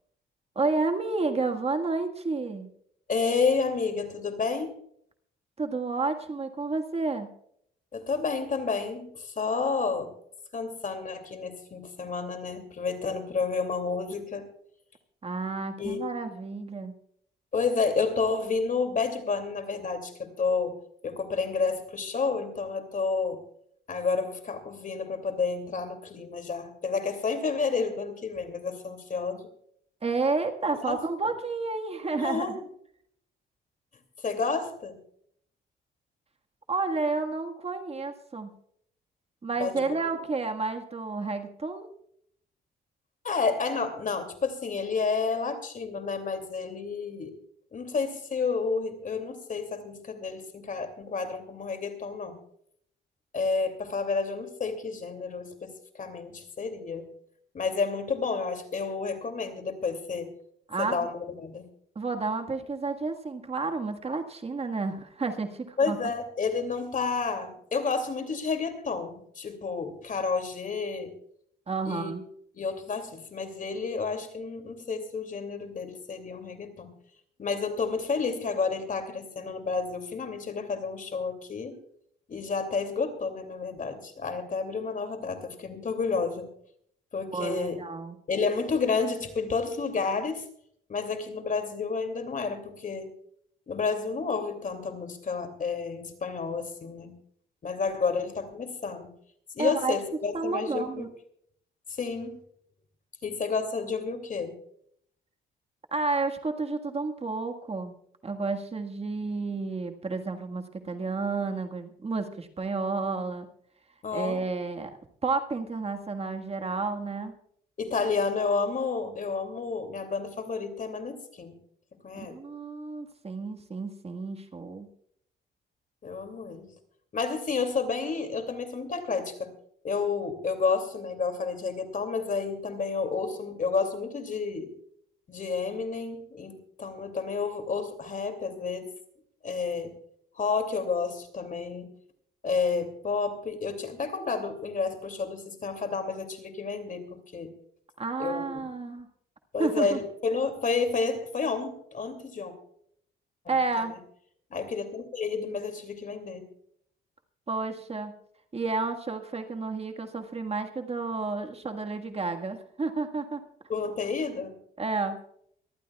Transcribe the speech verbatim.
Oi, amiga, boa noite. Ei, amiga, tudo bem? Tudo ótimo e com você? Eu tô bem também, só descansando aqui nesse fim de semana, né? Aproveitando para ouvir uma música. Ah, que E, maravilha. pois é, eu tô ouvindo o Bad Bunny, na verdade, que eu tô, eu comprei ingresso pro show, então eu tô, agora eu vou ficar ouvindo para poder entrar no clima já. Apesar que é só em fevereiro do ano que vem, mas eu sou ansiosa. Eita, falta um pouquinho, hein? Você gosta? Olha, eu não conheço. Mas Bad ele é o Bunny? quê? É mais do reggaeton? É, é, não, não, tipo assim, ele é latino, né? Mas ele. Não sei se o. Eu não sei se as músicas dele se enca- enquadram como reggaeton, não. É, pra falar a verdade, eu não sei que gênero especificamente seria. Mas é muito bom, eu acho. Eu recomendo depois você, você dar Ah, uma olhada. vou dar uma pesquisadinha assim. Claro, música latina, né? A gente Pois gosta. é, ele não tá. Eu gosto muito de reggaeton, tipo Karol G e, Aham. e outros artistas, mas ele, eu acho que não, não sei se o gênero dele seria um reggaeton. Mas eu tô muito feliz que agora ele tá crescendo no Brasil. Finalmente ele vai fazer um show aqui e já até esgotou, né, na verdade. Aí até abriu uma nova data, eu fiquei muito orgulhosa, Pô, porque legal. ele é muito grande, tipo, em todos os lugares, mas aqui no Brasil ainda não era, porque no Brasil não ouve tanta música é, em espanhol assim, né? Mas agora ele tá começando. E Eu você, acho que você está gosta mais de ouvir o mudando. quê? Sim. E você gosta de ouvir o quê? Ah, eu escuto de tudo um pouco. Eu gosto de, por exemplo, música italiana, go- música espanhola, Ó, é, pop internacional em geral, né? italiano, eu amo, eu amo, minha banda favorita é Maneskin. Você conhece? Hum, sim, sim, sim, show. Eu amo eles. Mas assim, eu sou bem, eu também sou muito eclética. Eu, eu gosto, né, igual eu falei de reggaeton, mas aí também eu ouço, eu gosto muito de, de Eminem, então eu também ou- ouço rap às vezes, é, rock eu gosto também, é, pop. Eu tinha até comprado o ingresso pro show do Sistema Fadal, mas eu tive que vender, porque eu. Ah, Pois é, ele foi, no, foi, foi, foi on, antes de on- ontem, é, né? Aí eu queria tanto ter ido, mas eu tive que vender. poxa. E é um show que foi aqui no Rio que eu sofri mais que o do show da Lady Gaga. Por não ter ido? É.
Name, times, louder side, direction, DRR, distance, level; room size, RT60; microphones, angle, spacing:
voice 1, 0.5-2.7 5.6-7.3 15.2-16.9 30.0-32.6 36.7-38.5 39.4-41.9 60.7-61.1 61.9-66.0 71.7-72.2 87.3-88.2 99.6-99.9 100.3-101.1 105.9-107.9 108.2-113.5 114.1-114.9 115.2-117.4 122.2-124.9 148.0-149.1 149.6-150.0 153.5-153.9 157.5-158.1 158.5-163.4 164.8-165.2, right 3 dB, 30° right, 5 dB, 1.7 m, -31 dB
voice 2, 3.1-4.7 7.9-10.1 10.5-14.5 15.8-16.0 17.5-20.8 21.0-23.4 23.9-29.5 30.9-31.0 32.2-32.5 34.2-35.0 39.6-40.0 43.2-47.3 47.7-52.4 53.3-57.1 57.5-60.3 60.8-61.7 65.8-71.1 71.8-72.1 72.6-76.9 77.4-81.8 82.3-86.5 87.1-87.8 88.3-90.4 90.9-93.1 93.7-97.1 97.6-99.1 99.5-101.0 101.9-102.4 103.2-104.5 114.0-114.4 117.8-121.5 122.0-122.4 126.0-126.7 127.1-129.5 129.8-134.7 135.3-138.9 139.4-139.9 140.4-141.9 142.4-147.0 147.3-147.5 148.2-148.6 149.5-152.5 153.8-153.9 154.5-156.4 163.7-164.5, left 4 dB, 40° left, 7 dB, 2.7 m, -30 dB
24.0 x 14.0 x 2.4 m, 0.67 s
cardioid pair, 90°, 20 cm